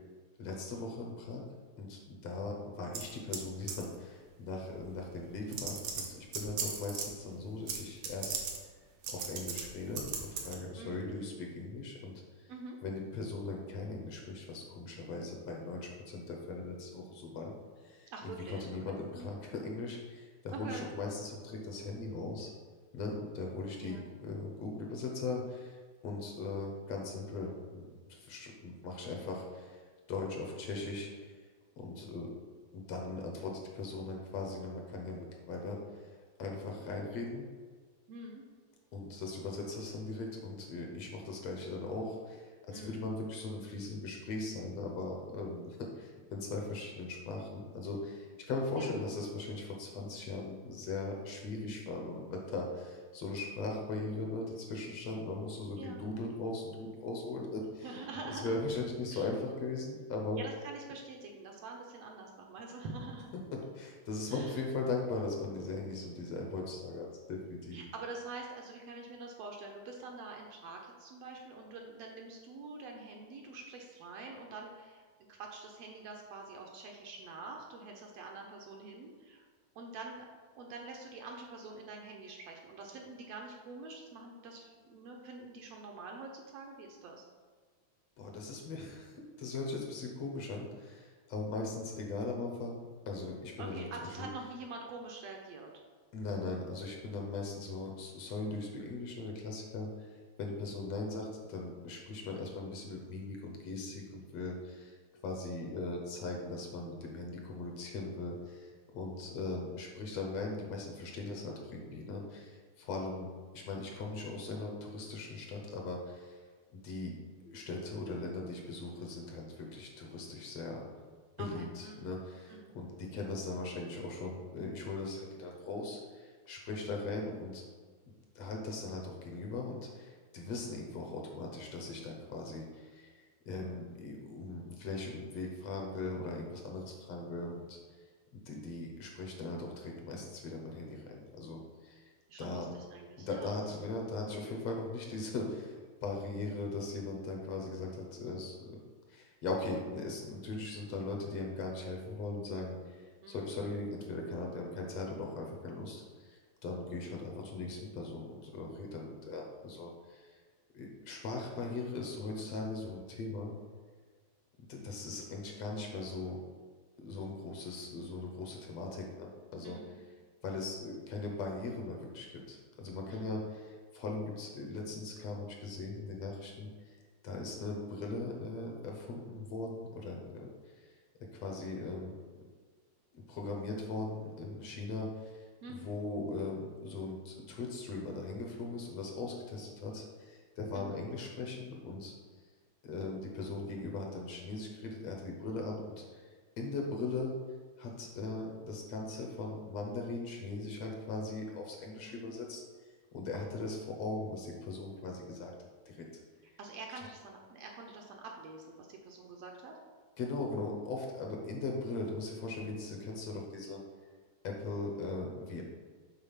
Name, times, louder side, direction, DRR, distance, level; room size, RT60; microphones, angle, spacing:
voice 1, 0.4-1.4 1.8-8.4 9.1-12.5 12.8-17.5 17.8-22.5 22.9-25.8 26.0-31.3 31.8-32.3 32.7-37.5 38.9-57.9 58.3-60.4 63.5-67.8 88.2-94.3 96.1-104.9 105.2-113.3 113.5-116.4 116.7-117.2 117.4-120.9 121.4-127.6 128.4-137.8 138.5-142.1 142.4-142.7 143.2-148.8 149.1-160.4 160.7-163.5 164.7-166.4 167.0-169.8 170.4-177.0 177.2-180.5 180.8-182.1 183.1-192.2 192.8-197.3 197.8-205.5 205.9-206.1 210.2-213.8 214.4-215.6, left 3 dB, 70° left, 1 dB, 1.9 m, -39 dB
sound 1, 2.9-3.4 3.7-4.0 4.9-5.0 5.5-7.1 7.7-7.8 8.0-8.6 9.0-9.6 10.0-10.5, right 6 dB, 90° right, 2.4 m, -37 dB
voice 2, 10.8-11.1 12.5-12.8 18.1-19.3 20.5-20.9 23.8-24.0 38.1-38.4 42.7-43.1 48.8-48.9 55.7-56.0 57.8-58.6 59.1-59.3 60.4-63.3 64.3-64.6 67.7-75.0 75.3-79.4 79.7-80.3 80.5-87.2 93.6-95.7 121.4-122.1 122.5-122.7 142.3-143.6 153.2-153.4 169.6-170.0 173.1-173.4 185.6-185.9 190.7-191.0 202.0-202.3 206.6-209.7, right 3 dB, 70° right, 1 dB, 1.7 m, -46 dB
7.1 x 3.9 x 5.7 m, 1.5 s
omnidirectional pair, 3.3 m